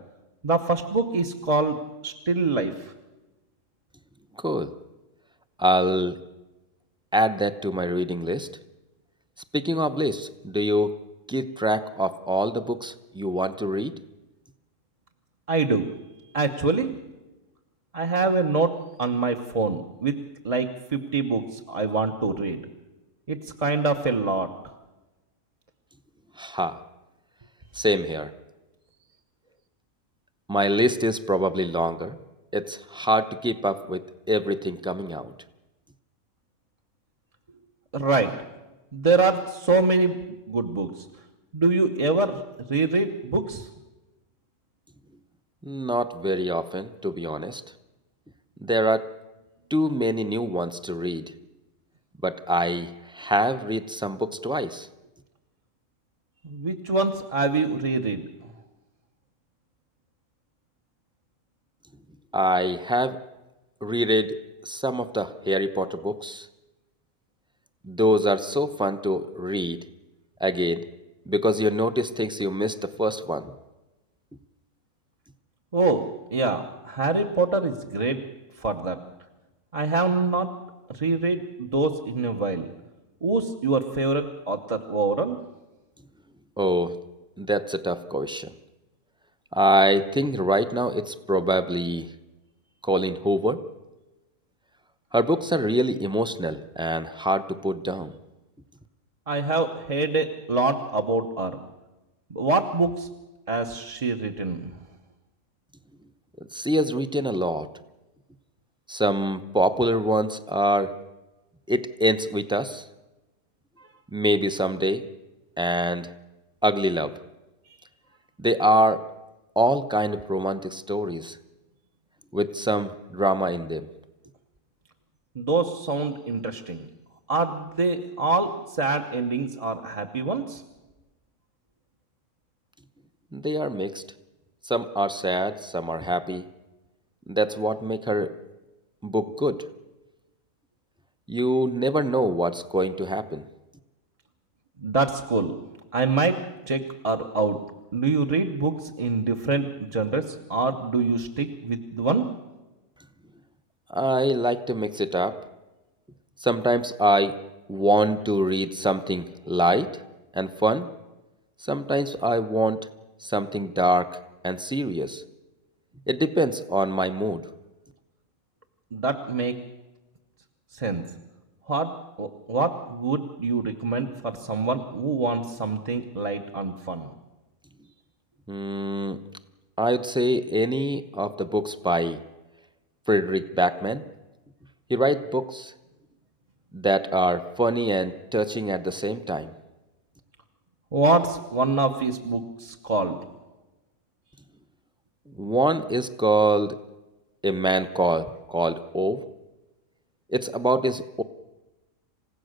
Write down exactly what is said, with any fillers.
The first book is called Still Life. Cool. I'll add that to my reading list. Speaking of lists, do you keep track of all the books you want to read? I do. Actually, I have a note on my phone with like fifty books I want to read. It's kind of a lot. Ha, same here. My list is probably longer. It's hard to keep up with everything coming out. Right. There are so many good books. Do you ever reread books? Not very often, to be honest. There are too many new ones to read, but I have read some books twice. Which ones have you reread? I have reread some of the Harry Potter books. Those are so fun to read again because you notice things you missed the first one. Oh, yeah. Harry Potter is great for that. I have not reread those in a while. Who's your favorite author overall? Oh, that's a tough question. I think right now it's probably Colin Hoover. Her books are really emotional and hard to put down. I have heard a lot about her. What books has she written? She has written a lot. Some popular ones are It Ends With Us, Maybe Someday, and Ugly Love. They are all kind of romantic stories with some drama in them. Those sound interesting. Are they all sad endings or happy ones? They are mixed. Some are sad, some are happy. That's what make her book good. You never know what's going to happen. That's cool. I might check her out. Do you read books in different genres or do you stick with one? I like to mix it up. Sometimes I want to read something light and fun. Sometimes I want something dark and serious. It depends on my mood. That makes sense. What what would you recommend for someone who wants something light and fun? Hmm, I'd say any of the books by Frederick Backman. He writes books that are funny and touching at the same time. What's one of his books called? One is called A Man Called called O. It's about his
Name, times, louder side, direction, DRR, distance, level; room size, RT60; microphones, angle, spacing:
voice 1, 0.4-1.8 2.0-2.9 15.5-15.9 16.3-16.9 17.9-18.7 19.0-20.1 20.4-22.6 23.3-24.5 37.9-38.3 38.9-40.2 40.5-41.1 41.5-42.4 42.7-43.7 56.4-58.2 75.7-76.0 76.3-78.2 78.6-79.0 79.7-80.5 80.9-82.7 83.2-85.4 99.3-101.6 102.3-103.1 103.5-104.7 117.6-117.8 125.3-126.9 127.3-130.6 144.8-145.5 145.9-146.4 146.6-147.6 147.9-152.3 168.9-169.6 170.7-171.0 171.7-177.1 190.9-193.2, right 3 dB, 30° right, 4 dB, 1.0 m, -25 dB
voice 2, 4.4-4.7 5.6-6.2 7.1-8.5 9.5-10.9 11.3-14.0 26.4-26.8 27.7-28.3 30.5-32.2 32.5-34.0 34.3-35.3 45.6-47.6 48.6-49.1 49.7-51.2 52.2-54.9 62.3-63.2 63.8-64.4 64.6-66.5 67.8-69.8 70.4-70.8 71.3-73.5 86.6-86.9 87.4-88.5 89.5-92.1 92.8-93.6 95.1-98.1 106.5-107.7 108.9-110.9 111.7-112.8 114.1-115.0 115.6-116.1 116.6-117.1 118.4-119.0 119.6-121.4 122.3-123.9 133.3-134.0 134.7-136.4 137.3-138.3 139.0-139.6 141.3-143.4 153.9-155.3 156.4-157.3 157.7-159.9 160.3-160.9 161.6-162.8 163.2-164.2 164.4-165.2 166.1-167.4 178.5-179.2 179.8-182.2 183.1-184.0 184.9-185.7 186.7-189.5 195.3-196.8 197.4-199.2 200.3-201.2, right 1 dB, 5° right, 11 dB, 0.6 m, -24 dB
28.0 x 16.5 x 6.6 m, 1.1 s
omnidirectional pair, 1.4 m